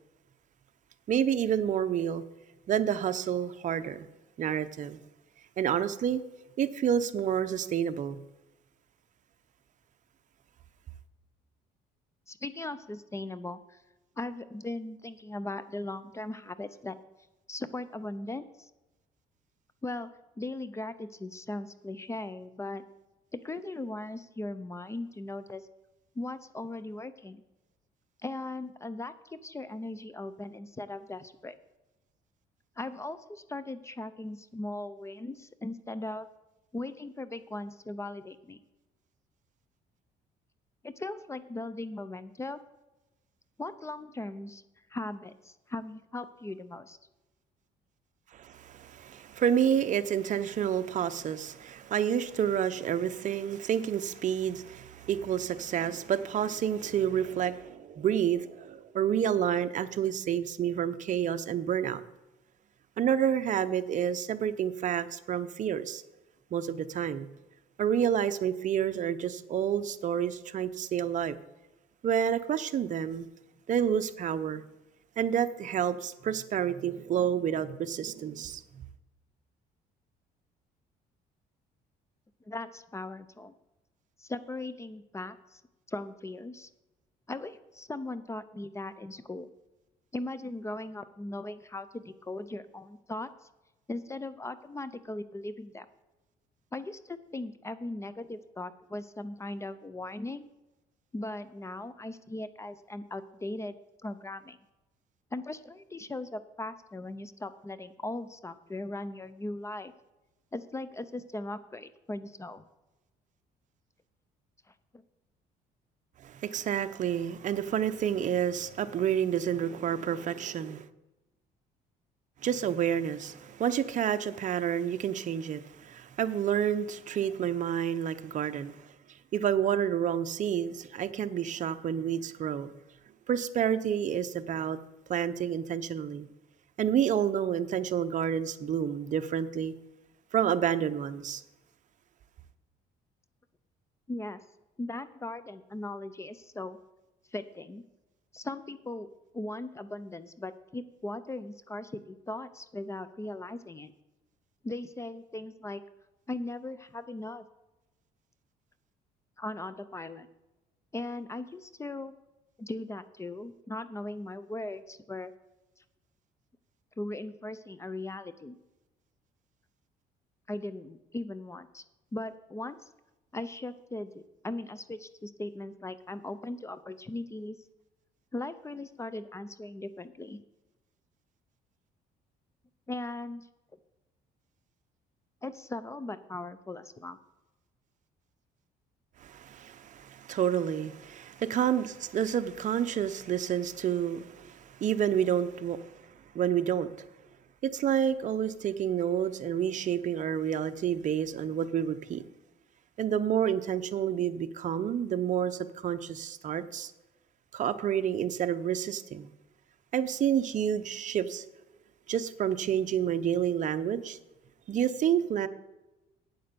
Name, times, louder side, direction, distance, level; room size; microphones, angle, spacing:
voice 1, 1.1-2.2 2.7-4.1 4.4-5.0 5.6-6.2 6.6-8.2 48.3-62.0 63.0-66.0 66.5-67.3 67.8-71.4 72.0-73.3 73.7-74.6 75.2-78.6 116.2-120.9 122.4-128.9 129.3-132.7 133.3-134.8 135.1-136.3 136.8-139.7 140.3-141.4 189.2-195.9 196.3-196.9 197.6-202.2 203.0-206.9 207.5-209.3 209.9-211.4 212.1-214.2 214.7-215.5, right 9 dB, 45° right, 0.7 m, -29 dB
voice 2, 12.3-13.8 14.2-17.0 17.5-18.7 19.8-20.1 20.4-22.8 23.3-25.7 26.2-27.4 28.2-31.5 32.8-36.3 36.7-38.6 40.8-42.6 43.6-44.6 44.9-47.0 82.5-83.5 84.2-85.6 85.9-86.7 87.3-89.5 90.1-93.3 93.9-95.9 96.7-100.5 101.1-104.6 105.3-109.9 110.5-112.6 114.9-115.0 144.1-144.4 144.8-146.8 147.3-147.8 148.3-149.1 149.3-153.9 154.6-155.8 156.3-157.4 159.4-160.3 160.9-162.1 162.6-165.3 167.0-168.6 170.5-171.8 172.1-172.9 173.3-177.6 178.3-180.4 182.9-183.5 185.4-187.2, left 2 dB, 15° left, 0.6 m, -39 dB
8.8 x 7.7 x 6.8 m
cardioid pair, 110°, 17 cm